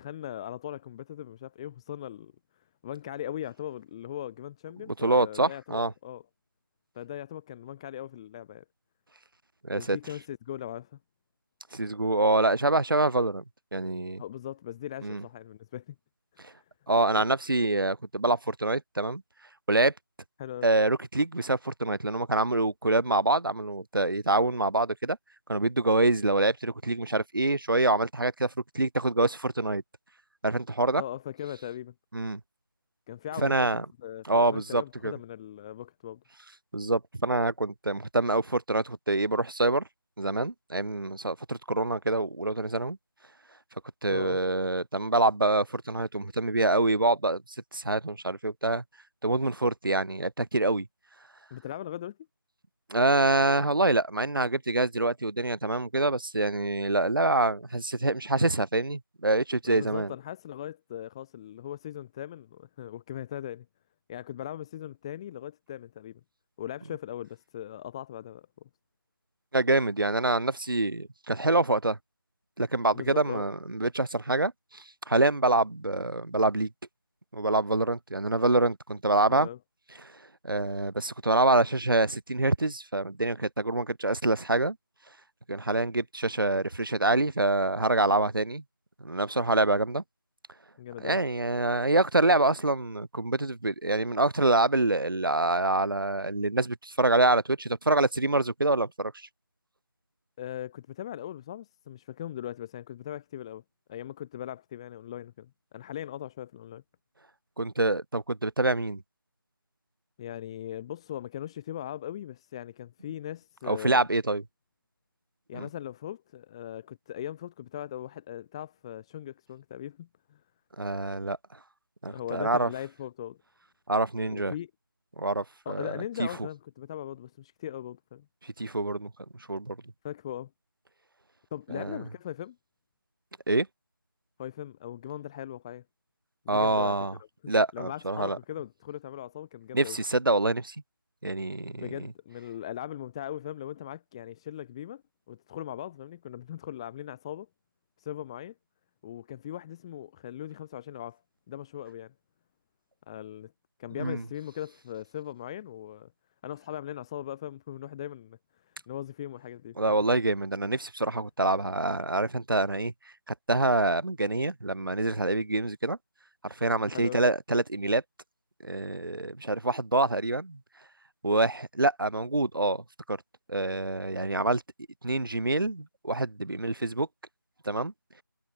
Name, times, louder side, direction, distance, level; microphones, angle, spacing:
voice 1, 0.0-2.3 2.8-6.2 6.9-8.6 9.7-11.0 14.2-15.9 16.3-16.6 17.2-17.3 20.4-20.7 31.0-31.9 33.1-36.2 44.1-44.4 51.5-52.2 59.6-63.6 64.1-66.2 66.6-68.7 72.9-73.4 79.3-79.6 90.8-91.2 100.4-103.6 103.9-106.8 110.2-114.0 115.5-120.4 122.1-123.4 124.3-124.7 125.6-128.2 130.0-130.5 131.5-132.6 134.4-135.8 136.4-137.1 137.4-140.0 141.7-145.0 145.3-147.5 148.0-148.5 149.0-151.2 151.5-152.1 153.1-153.5 153.8-156.1 156.4-158.4 158.9-159.8 166.9-167.2, left 11 dB, 15° left, 1.8 m, -39 dB
voice 2, 5.0-5.9 9.6-10.0 11.7-13.4 13.7-14.2 15.0-15.2 16.4-16.5 16.9-19.2 19.7-19.9 20.6-25.2 25.5-29.8 30.4-31.0 32.1-32.4 33.4-33.9 34.3-35.1 36.7-39.8 40.2-43.0 44.0-47.4 47.7-48.8 49.2-50.9 52.9-60.1 69.5-72.0 72.6-76.7 77.3-79.5 80.4-84.8 85.5-88.6 89.0-90.0 91.0-99.1 107.6-109.0 113.7-114.4 115.5-115.7 120.8-121.4 122.0-122.7 123.9-124.5 125.2-126.3 128.4-129.1 129.5-129.8 131.7-132.0 133.5-133.7 136.5-137.1 137.5-138.4 139.7-140.8 141.2-142.1 154.0-154.2 159.8-162.9 163.3-166.0 166.4-168.0 168.6-170.6 171.2-173.2 173.5-174.6 175.0-177.1 177.6-177.9, right 2 dB, 75° right, 2.6 m, -26 dB
figure-of-eight pair, 165°, 12 cm